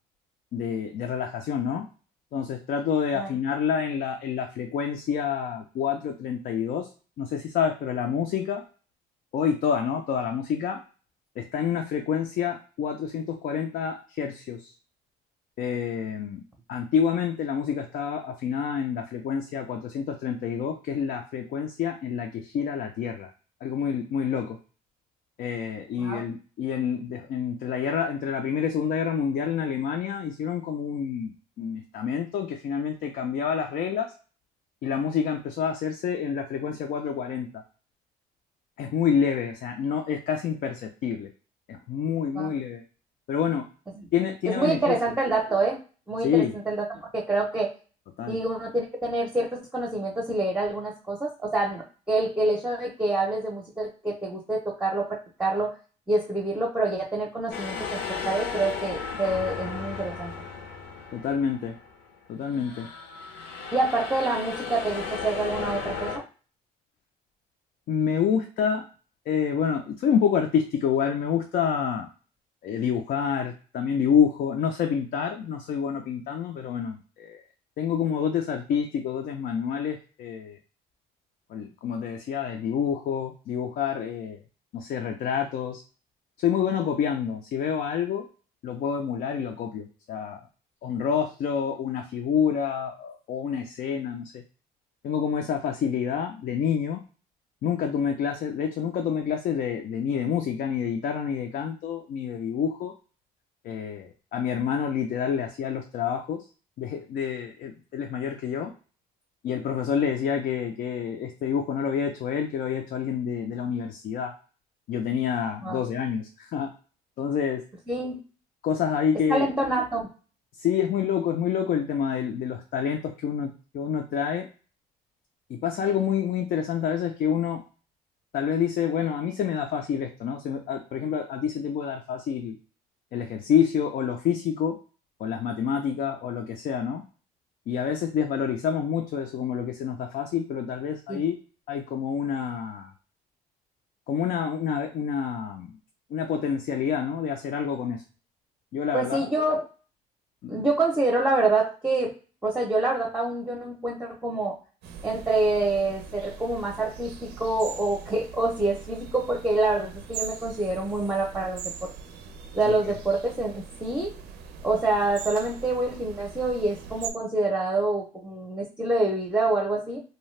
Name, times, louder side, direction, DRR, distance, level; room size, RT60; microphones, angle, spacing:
voice 1, 0.5-1.9 2.3-6.9 7.2-8.6 9.3-10.8 11.4-14.7 15.6-16.4 16.7-23.3 23.6-24.6 25.4-34.1 34.8-37.6 38.8-41.3 41.7-42.8 43.3-43.7 44.1-45.2 46.2-46.5 48.2-48.4 61.1-61.8 62.3-62.9 67.9-68.9 69.3-72.1 72.6-77.4 77.8-80.6 81.5-84.4 84.7-85.8 86.4-88.3 88.6-90.4 90.8-94.4 95.0-97.0 97.6-102.9 103.6-106.4 106.8-108.7 109.4-114.3 114.9-116.7 117.2-117.6 118.6-119.5 120.6-124.5 125.5-127.6 128.3-132.6 133.1-134.8 135.2-137.0 137.7-141.4 141.7-142.9 144.1-145.8 146.1-148.0 148.7-149.3 150.4-150.7 162.7-162.9, left 7 dB, 60° left, 4 dB, 0.5 m, -28 dB
voice 2, 44.5-45.8 46.1-47.7 48.3-55.7 56.1-60.5 63.7-66.2 115.6-115.8 117.9-118.2 119.3-120.1 141.1-141.2 148.9-149.6 150.5-152.1 152.4-154.6 155.0-161.9 162.5-164.1 164.6-170.0, right 2 dB, 5° right, -1 dB, 0.7 m, -26 dB
sound 1, 57.5-62.1 62.5-66.2, left 5 dB, 90° left, 0.8 m, -35 dB
sound 2, 154.8-167.1, right 6 dB, 85° right, 0.6 m, -41 dB
2.7 x 2.2 x 3.2 m, 0.37 s
cardioid pair, 110°, 17 cm